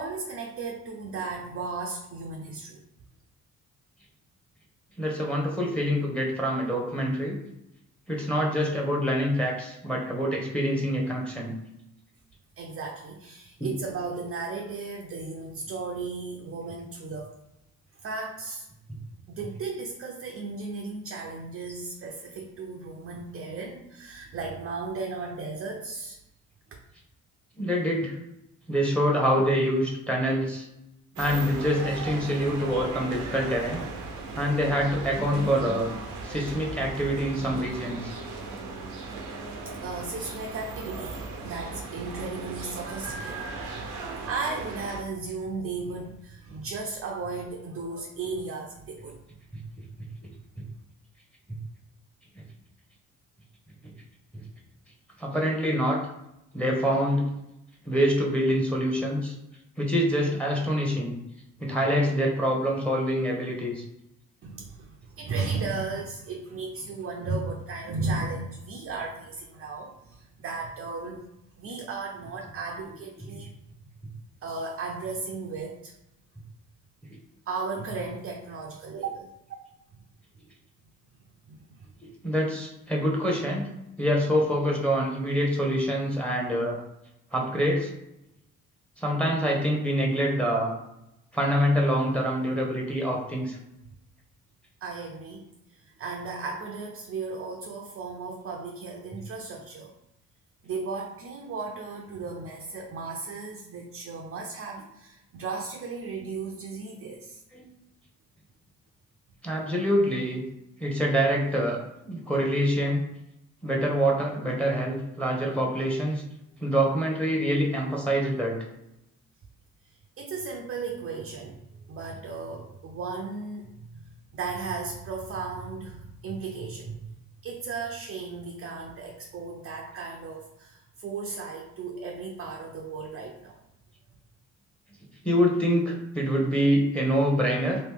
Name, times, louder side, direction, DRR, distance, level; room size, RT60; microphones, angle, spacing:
voice 1, 0.0-2.8 12.6-17.3 17.9-18.7 19.3-26.2 26.7-26.8 39.6-43.5 44.2-49.2 64.4-71.3 71.6-73.5 74.4-75.9 77.5-79.3 81.5-81.9 94.8-99.9 100.6-107.4 120.2-121.6 121.9-124.0 124.3-127.1 127.4-133.6, right 4 dB, 45° right, 1 dB, 0.5 m, -35 dB
voice 2, 5.0-7.4 8.1-11.5 13.6-13.7 27.6-28.2 28.7-30.7 31.2-33.8 34.3-36.0 36.2-38.1 52.4-52.5 53.8-53.9 54.3-54.4 55.2-56.0 56.5-57.3 57.8-59.3 59.8-61.2 61.6-63.8 82.0-83.7 84.0-86.8 87.3-87.9 89.0-90.7 91.3-93.6 107.5-107.7 109.4-110.4 110.8-111.8 112.1-113.0 113.6-116.2 116.6-118.6 135.2-137.8, equal, 5° left, -1 dB, 0.9 m, -25 dB
sound 1, 31.2-45.0, right 3 dB, 85° right, 0.7 m, -37 dB
3.0 x 2.6 x 3.5 m, 0.87 s
cardioid pair, 90°, 30 cm